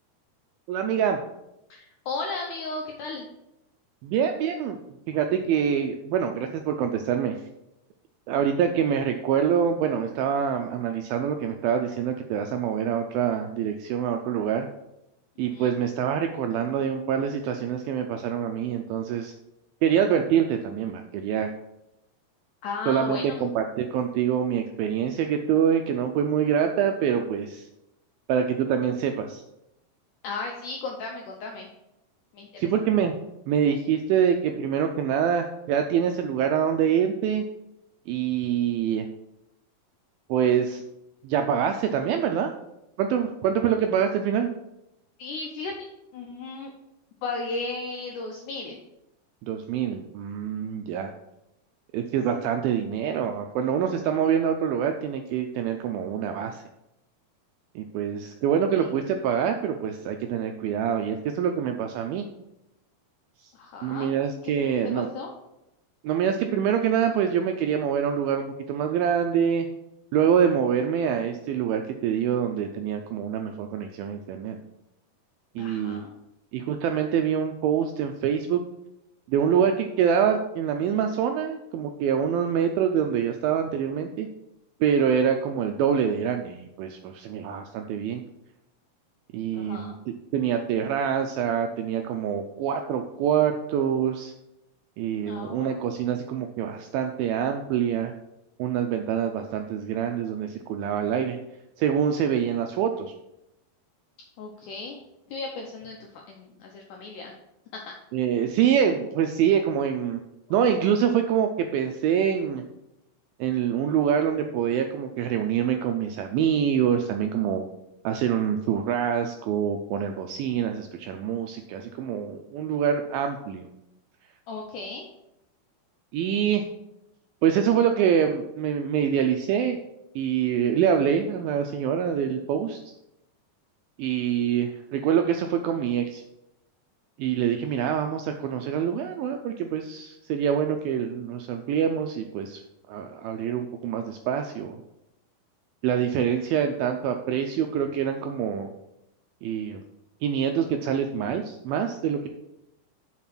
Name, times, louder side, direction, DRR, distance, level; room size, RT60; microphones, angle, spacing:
voice 1, 0.7-1.2 4.0-4.8 5.1-7.4 8.3-14.7 15.4-19.3 19.8-21.5 22.9-27.7 28.3-29.4 32.6-33.2 33.5-37.5 38.1-39.1 40.3-40.8 41.2-42.5 43.0-44.5 49.4-51.1 51.9-56.6 57.8-62.3 63.8-65.1 66.0-69.7 70.1-74.6 75.6-76.1 76.5-78.6 79.3-84.3 84.8-88.2 89.3-94.3 95.0-98.1 98.6-101.4 101.8-103.1 108.1-110.2 110.5-112.6 113.4-117.7 118.0-123.7 126.1-126.6 127.4-129.8 130.2-132.9 134.0-136.2 137.2-142.6 142.9-144.8 145.8-148.7 149.4-149.8 150.2-152.3, right 8 dB, 85° right, 5 dB, 2.1 m, -25 dB
voice 2, 1.7-3.3 15.5-15.7 22.6-23.5 30.2-31.7 32.3-32.6 45.2-45.7 46.1-46.7 47.2-48.8 52.3-52.4 58.7-58.9 63.5-64.1 64.4-65.3 75.6-76.1 89.5-90.0 95.2-95.8 104.4-105.0 105.3-107.3 107.7-107.8 110.5-110.6 124.5-125.0, left 3 dB, 80° left, 0 dB, 1.8 m, -35 dB
5.7 x 5.3 x 5.9 m, 0.87 s
omnidirectional pair, 4.6 m